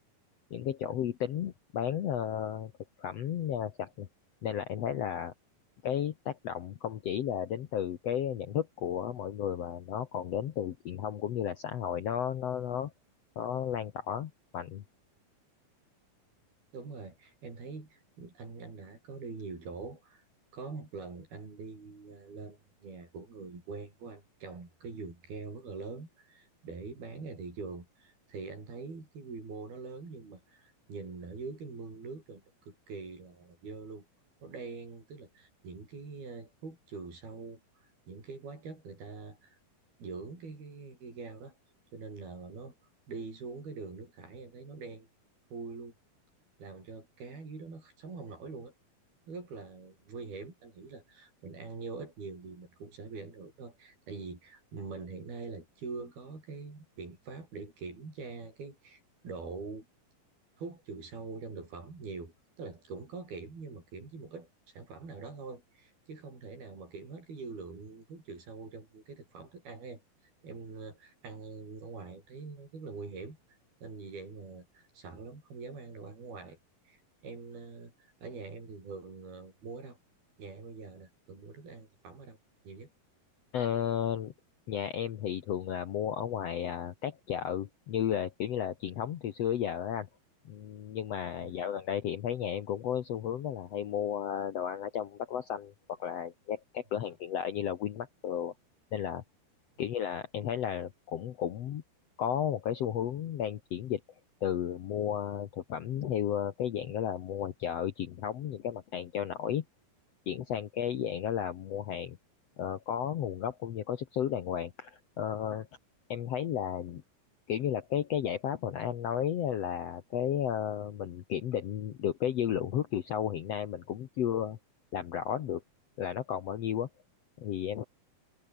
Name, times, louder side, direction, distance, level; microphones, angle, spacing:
voice 1, 0.5-2.7 3.0-4.1 4.4-5.3 5.8-12.9 13.4-14.8 83.5-84.3 84.7-90.1 90.4-98.5 98.9-99.2 99.8-101.8 102.2-104.0 104.4-109.6 110.3-112.2 112.6-115.7 116.1-117.0 117.5-124.6 124.9-125.6 126.0-126.9 127.4-127.8, left 9 dB, 65° left, 1.6 m, -33 dB
voice 2, 16.7-20.2 20.5-34.1 34.4-39.6 40.0-41.6 41.9-42.7 43.1-45.1 45.5-45.9 46.6-48.7 49.3-59.9 60.6-70.0 70.4-73.4 73.8-76.6 76.9-80.0 80.4-82.4 82.6-82.9 91.4-91.7, right 4 dB, 80° right, 9.7 m, -44 dB
omnidirectional pair, 4.3 m